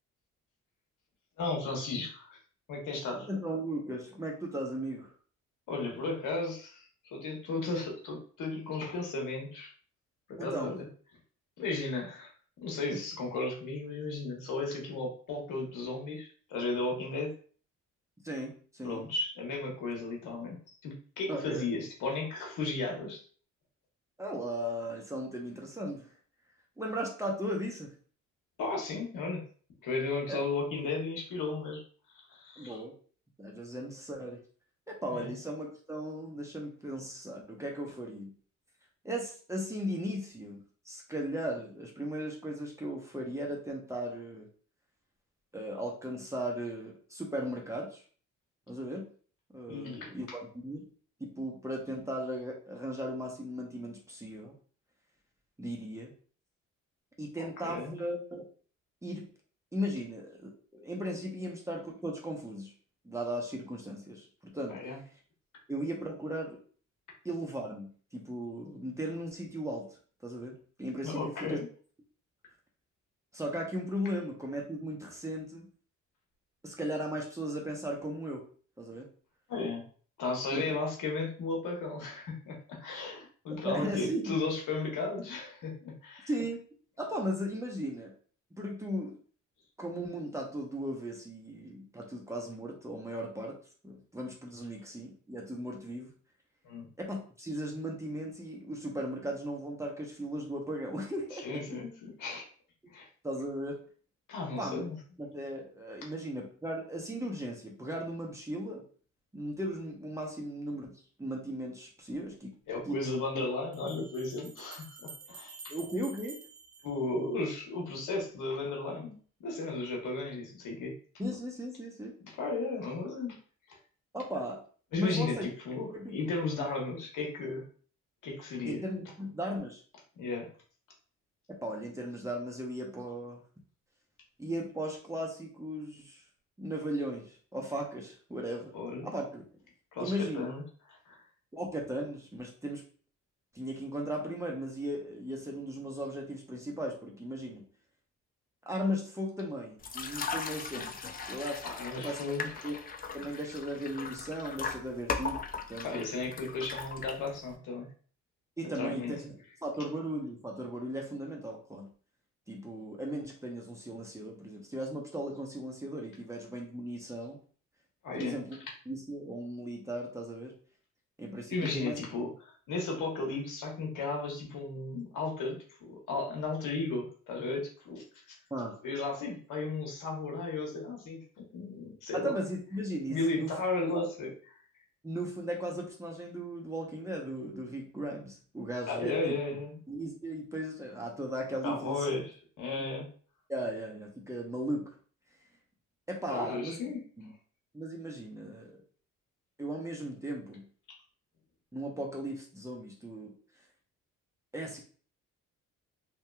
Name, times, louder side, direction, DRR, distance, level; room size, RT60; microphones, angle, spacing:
voice 1, 1.4-2.4 2.7-3.3 5.7-6.8 7.1-9.7 10.4-10.9 11.6-12.3 12.6-17.3 18.8-20.6 20.8-23.2 28.6-29.4 29.8-31.8 32.3-32.8 35.1-35.3 49.7-50.1 57.6-57.9 64.7-65.0 71.0-71.7 79.5-79.8 80.2-86.3 96.6-96.9 101.4-102.4 102.9-103.0 104.3-105.0 112.7-115.7 116.8-120.9 122.2-123.4 123.7-123.8 124.9-127.6 128.2-128.8 130.2-130.5 138.7-139.1 139.9-140.6 141.1-141.2 151.6-152.5 155.8-157.9 158.7-159.1 168.0-168.4 171.5-178.0 178.8-182.4 183.1-184.3 188.9-189.8 191.6-192.3 192.6-193.1 196.3-197.0, left 3 dB, 75° left, -1 dB, 1.1 m, -35 dB
voice 2, 3.3-5.1 10.4-10.8 12.9-13.0 18.2-19.0 21.3-21.7 24.2-26.1 26.8-27.9 30.3-30.4 32.6-32.9 33.4-34.4 34.9-38.3 39.0-44.5 45.5-48.0 48.7-49.1 49.5-50.8 51.2-54.5 55.6-56.1 57.2-58.5 59.0-59.3 59.7-62.7 63.0-64.8 65.7-66.6 67.2-69.9 70.2-70.5 70.8-71.6 73.3-75.7 76.6-78.4 78.8-79.1 80.5-80.6 83.6-84.3 86.3-86.6 87.0-88.1 88.6-89.2 89.8-93.6 93.8-96.1 97.0-101.6 103.2-103.8 104.6-104.8 105.2-108.8 109.3-112.5 112.9-113.0 113.3-113.4 115.7-116.4 121.2-122.1 124.1-124.6 124.9-125.5 125.9-126.2 128.6-129.8 131.5-133.4 134.4-136.2 136.6-138.7 139.0-139.4 140.0-140.5 141.5-142.8 143.5-147.7 148.7-151.6 152.0-152.7 153.1-155.4 155.7-156.0 158.6-159.2 159.6-161.9 162.5-167.4 168.1-168.6 168.9-170.5 171.2-172.0 178.5-178.7 182.1-183.5 183.9-184.0 185.0-189.3 189.9-192.1 192.8-192.9 193.5-194.9 196.1-196.8 197.2-197.3 197.7-198.7 199.6-200.7 201.7-203.3 204.5-204.8, equal, 10° right, -1 dB, 0.8 m, -37 dB
Bell, 112.1-112.2 113.7-117.7, right 4 dB, 50° right, 0.9 m, -50 dB
sound 1, 149.8-157.6, left 5 dB, 30° left, 0.4 m, -38 dB
2.9 x 2.8 x 2.3 m, 0.43 s
cardioid pair, 75°, 31 cm